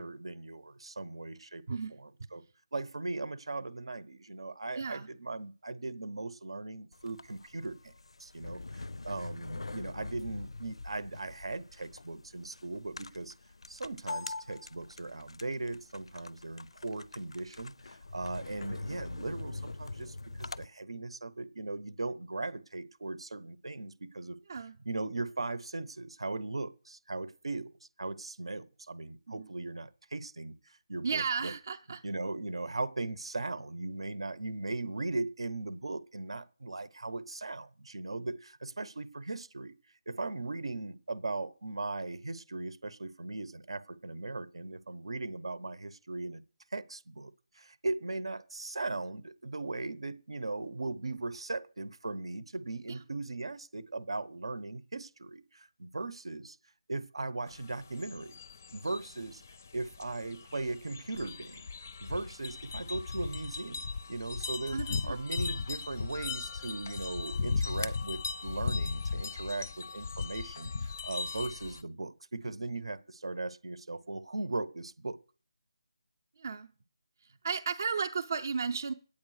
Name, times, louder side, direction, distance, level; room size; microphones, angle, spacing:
voice 1, 0.0-1.6 2.0-2.4 2.7-7.9 8.2-13.3 13.7-24.4 24.9-27.7 28.0-31.5 32.0-39.7 40.1-46.4 46.7-56.6 56.9-58.4 58.7-59.4 59.7-61.6 62.0-70.7 71.0-75.2, right 2 dB, 80° right, 0.9 m, -38 dB
voice 2, 4.8-5.1 24.5-24.8 29.3-29.5 31.0-32.0 52.9-53.0 64.7-65.2 76.4-76.7 77.2-78.9, right 5 dB, 40° right, 0.6 m, -34 dB
sound 1, 6.9-20.7, left 3 dB, 90° left, 0.4 m, -44 dB
sound 2, 57.5-71.8, left 4 dB, 30° left, 0.4 m, -37 dB
8.7 x 8.7 x 6.4 m
figure-of-eight pair, 175°, 3 cm